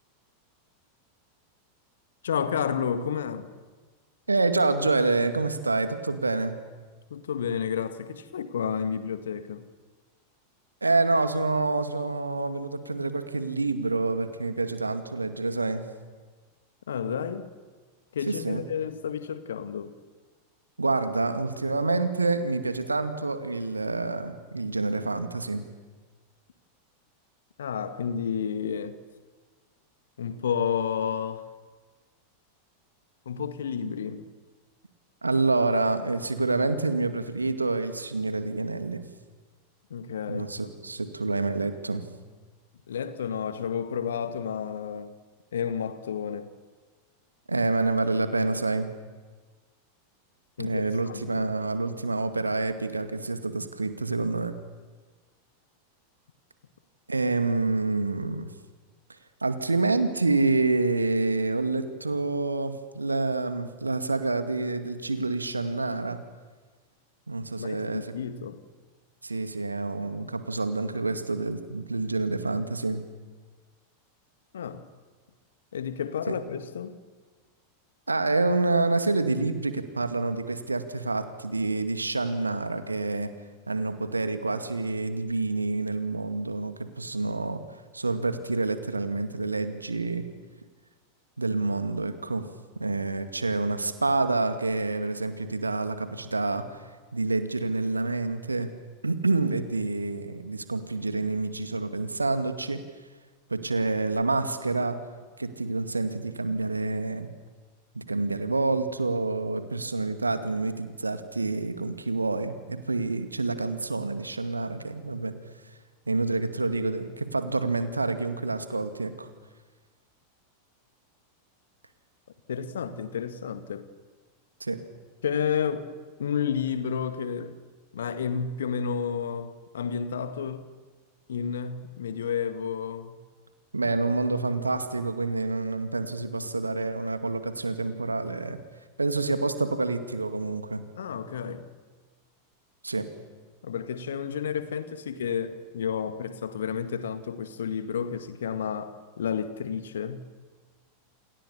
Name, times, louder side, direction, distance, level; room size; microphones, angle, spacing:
voice 1, 2.2-3.5 7.1-9.6 16.9-17.5 18.1-19.9 27.6-29.0 30.2-31.5 33.3-34.2 39.9-40.5 42.9-45.1 45.5-46.5 50.6-51.5 67.6-68.7 74.5-74.9 75.7-77.0 122.5-123.9 125.2-127.6 127.9-130.7 131.3-133.2 141.0-141.7 143.6-150.2, left 7 dB, 65° left, 1.9 m, -31 dB
voice 2, 4.3-6.6 10.8-15.9 18.3-18.6 20.8-25.6 35.2-39.0 40.3-42.0 47.5-48.9 50.6-54.6 57.1-58.5 59.4-66.2 67.3-68.1 69.2-73.0 76.3-76.4 78.1-83.3 83.7-87.6 87.9-90.3 91.4-92.5 92.8-96.8 97.1-98.7 99.0-102.8 103.5-105.0 105.4-107.3 107.9-115.3 116.1-119.3 124.6-124.8 133.7-138.6 139.0-140.8 142.8-143.1, right 3 dB, 80° right, 2.2 m, -27 dB
28.5 x 28.0 x 7.0 m
figure-of-eight pair, 90°, 0 cm